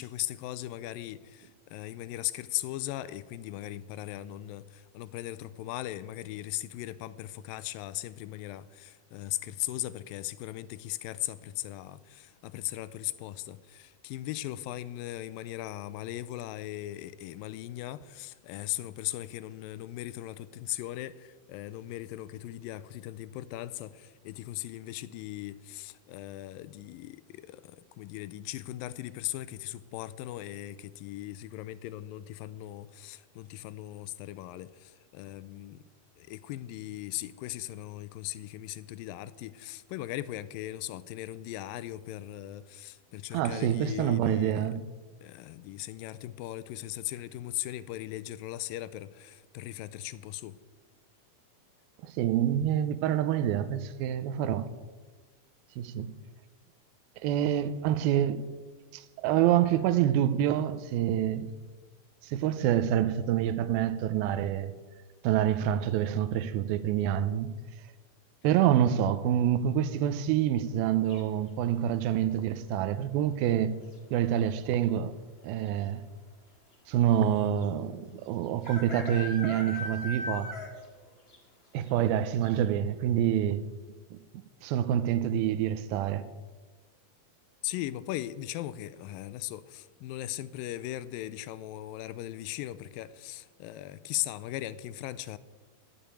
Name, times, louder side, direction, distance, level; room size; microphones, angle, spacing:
voice 1, 0.0-35.8 36.2-44.7 45.2-50.5 87.6-95.4, left 15 dB, 80° left, 2.1 m, -38 dB
voice 2, 43.3-44.8 52.0-54.7 55.8-56.1 57.2-58.4 58.9-61.5 62.2-64.7 65.2-67.5 68.4-73.7 74.1-75.2 75.4-76.0 76.9-80.5 81.7-83.6 84.1-86.3, right 10 dB, 80° right, 2.5 m, -27 dB
sound 1, 71.1-71.6 73.4-73.8 74.0-74.1 74.4-74.9 75.7-75.8 76.0-76.1 77.6-77.7 78.6-80.9 81.3-81.4 81.9-82.0 82.4-82.5, left 2 dB, 25° left, 1.2 m, -38 dB
13.0 x 6.9 x 8.9 m
omnidirectional pair, 4.3 m